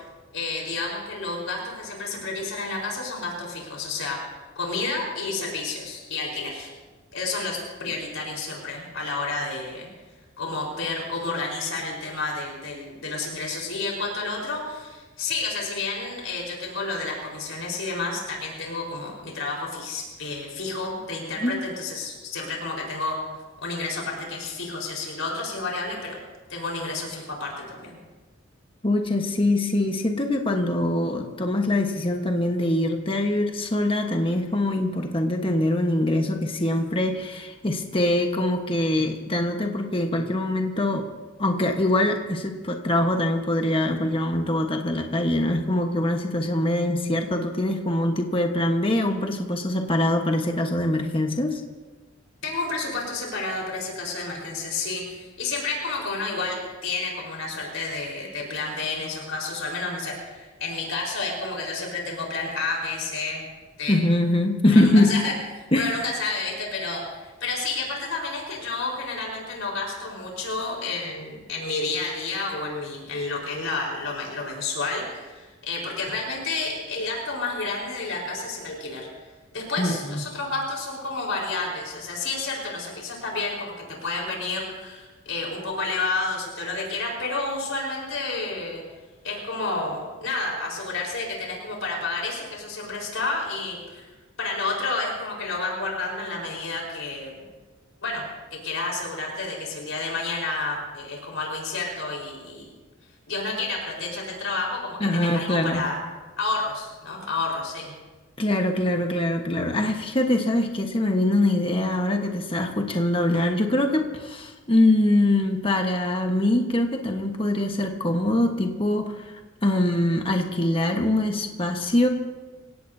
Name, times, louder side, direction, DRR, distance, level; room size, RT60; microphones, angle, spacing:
voice 1, 0.3-6.7 7.1-9.9 10.4-23.2 23.6-26.2 26.5-27.9 52.4-63.4 63.8-64.0 64.7-65.3 65.7-79.1 79.5-88.8 89.2-94.1 94.4-97.4 98.0-98.2 98.5-102.7 103.3-106.0 106.4-107.9, left 3 dB, 75° left, -2 dB, 4.5 m, -30 dB
voice 2, 28.8-41.1 41.4-51.6 63.9-65.2 65.7-66.0 79.8-80.2 105.0-105.8 108.4-119.3 119.6-122.1, left 1 dB, 25° left, 3 dB, 1.3 m, -23 dB
26.0 x 17.0 x 2.8 m, 1.2 s
head